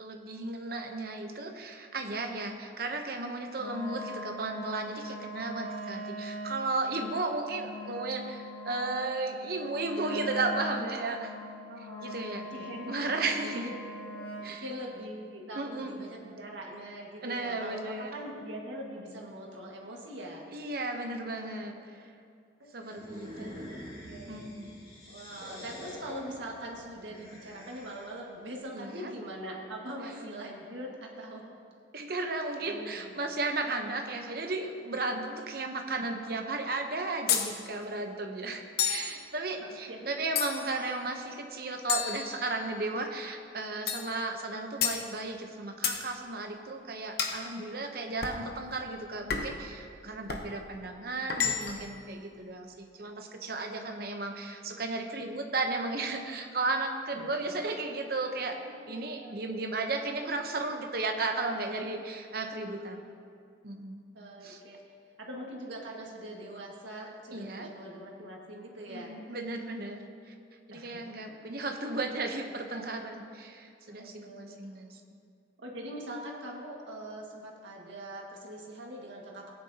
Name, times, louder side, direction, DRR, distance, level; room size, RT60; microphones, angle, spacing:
voice 1, 0.0-11.3 12.0-12.4 12.9-13.7 14.4-14.6 15.6-15.9 17.2-18.1 20.5-22.1 22.7-23.7 24.3-24.7 28.7-29.1 31.9-58.6 58.9-63.0 63.6-64.0 64.4-64.6 67.3-67.7 68.9-70.3 70.7-75.0, right 3 dB, 55° right, 4 dB, 0.9 m, -34 dB
Wind instrument woodwind instrument, 3.6-14.6, equal, 10° left, 1.4 m, -41 dB
voice 2, 11.7-13.8 14.1-20.5 22.6-24.5 25.1-31.6 32.7-33.1 39.6-40.1 57.1-57.6 58.5-59.6 62.6-63.2 64.1-69.1 70.7-71.6 73.9-74.6 75.6-79.5, right 1 dB, 80° right, -1 dB, 1.8 m, -43 dB
sound 1, 22.8-28.3, equal, 35° left, 3.0 m, -46 dB
sound 2, 37.3-37.5 38.8-39.1 40.4-40.8 41.9-42.8 43.9-44.1 44.8-45.0 45.8-46.0 47.2-47.4 48.2-48.4 49.3-49.6 50.3-50.5 51.3-51.9, left 7 dB, 55° left, 0.9 m, -31 dB
17.5 x 9.6 x 2.9 m, 2.3 s
head